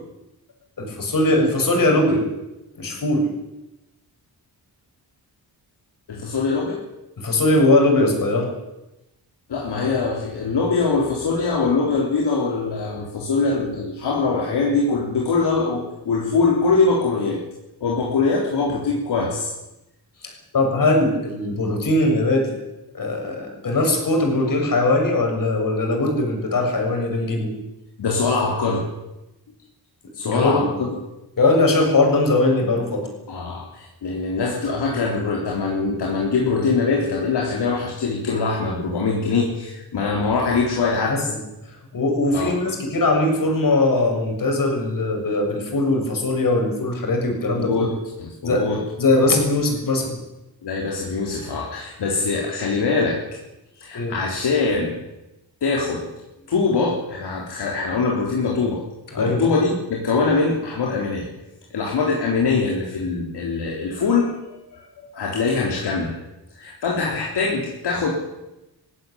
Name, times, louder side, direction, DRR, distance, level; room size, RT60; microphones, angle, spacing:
voice 1, 0.8-2.2 2.8-3.3 7.2-8.5 20.2-22.6 22.9-27.5 30.2-30.7 31.4-33.1 40.8-41.4 41.9-47.9 48.4-50.2 53.9-54.2 59.1-59.4, left 2 dB, 55° left, 2 dB, 6.9 m, -20 dB
voice 2, 6.1-6.8 9.5-17.4 17.8-19.5 28.0-28.8 30.1-30.9 33.3-41.3 42.3-42.6 47.6-47.9 48.2-48.8 49.2-49.4 50.6-53.4 53.8-55.0 55.6-56.0 56.5-58.8 59.2-61.3 61.7-64.3 64.7-66.2 66.6-68.1, left 4 dB, 75° left, -2 dB, 3.9 m, -23 dB
20.5 x 15.5 x 10.0 m, 0.95 s
wide cardioid pair, 140°, 40 cm